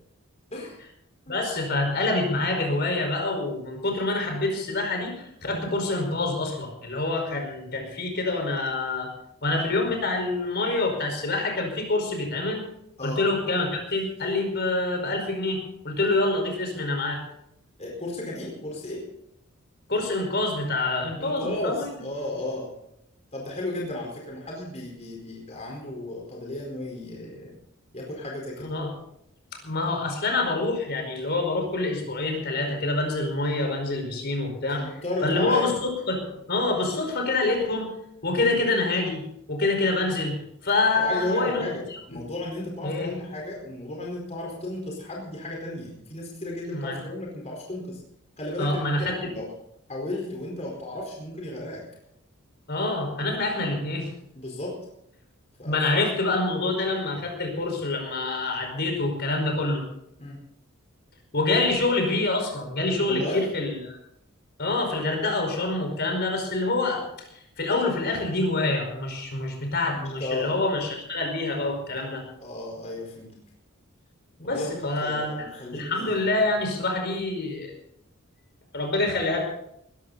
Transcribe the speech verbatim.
بس فاتقلبت معايا بهوايه بقى، ومن كتر ما انا حبيت السباحه دي خدت كورس انقاذ اصلا، اللي هو كان كان فيه كده، وانا وانا في اليوم بتاع الميه وبتاع السباحه كان في كورس بيتعمل. قلت اه. له بكام يا كابتن؟ قال لي ب ألف جنيه. قلت له يلا ضيف اسمي انا معاك. كورس كان ايه؟ كورس ايه؟ كورس انقاذ بتاع انقاذ انقاذ. انقاذ، اه اه. طب ده حلو جدا على فكرة، محدش بي بي بيبقى عنده قابلية انه ي- ياخد حاجة زي كده. اه، ما هو اصل انا بروح يعني اللي هو بروح كل اسبوعين ثلاثه كده، بنزل ميه بنزل بسين وبتاع. فمضطر فاللي تبقى هو عارف. بالصدفه اه بالصدفه كده لقيتهم، وكده كده انا هادي وكده كده بنزل فا وعايز اقول لك واي على نوت. حاجة، موضوع ان انت بتعرف تعوم ايه؟ حاجة، وموضوع ان انت تعرف تنقذ حد دي حاجة تانية. في ناس كتيرة جدا بتعرف ما تعوم لكن ما بتعرفش تنقذ. خلي بالك اه ان ما انا انت خدت. لو حاولت وانت ما بتعرفش ممكن يغرقك. اه هنغرق احنا الاثنين. بالظبط. ف... ما انا ف... عرفت بقى الموضوع ده لما اخدت الكورس ولما عديت والكلام ده كله. مم. وجالي شغل فيه اصلا، جالي شغل كتير والله. في ال... اه في الغردقه وشرم والكلام ده، بس اللي هو في الاول وفي الاخر دي هوايه، مش مش بتاع، مش مش اللي اه هو مش هشتغل بيها بقى والكلام ده. اه ايوه فهمتك. بس والله طيب فالحمد خليني. لله يعني السباحه دي ربنا يخليها لك.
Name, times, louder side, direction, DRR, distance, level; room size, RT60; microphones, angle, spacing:
voice 1, 1.3-9.1 9.4-12.6 13.0-17.2 19.9-21.9 28.6-28.9 29.6-34.8 35.2-37.9 38.2-39.2 39.5-40.4 40.6-42.2 42.8-43.1 46.7-47.0 48.6-49.3 52.7-54.1 55.6-59.8 61.3-64.0 64.6-67.0 67.6-72.2 74.4-77.7 78.7-79.4, left 2 dB, 50° left, 2 dB, 5.0 m, -26 dB
voice 2, 17.8-19.0 21.2-22.7 23.3-27.6 27.9-28.7 34.7-35.7 38.4-38.6 40.9-48.0 48.4-49.5 49.9-51.8 54.3-54.7 55.6-55.8 60.2-60.4 63.1-63.4 70.0-70.5 72.4-73.3 74.4-76.2, left 1 dB, 30° left, -1 dB, 4.5 m, -34 dB
20.0 x 14.0 x 4.1 m, 0.76 s
head